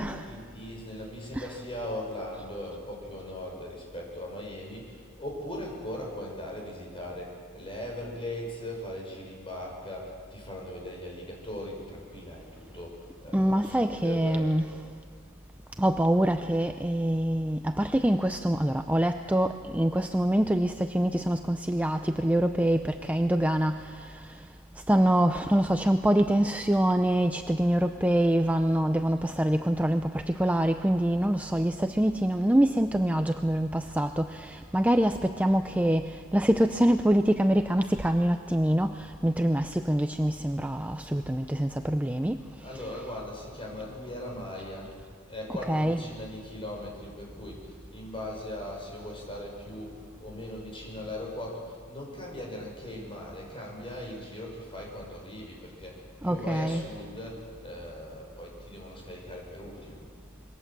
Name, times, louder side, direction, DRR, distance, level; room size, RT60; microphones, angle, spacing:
voice 1, 0.2-14.5 42.6-60.1, left 1 dB, 25° left, -1 dB, 6.7 m, -39 dB
voice 2, 13.3-14.7 15.8-24.3 24.9-43.1 45.5-46.1 56.2-56.8, right 1 dB, 5° right, 6 dB, 0.6 m, -25 dB
26.0 x 23.0 x 7.5 m, 2.1 s
head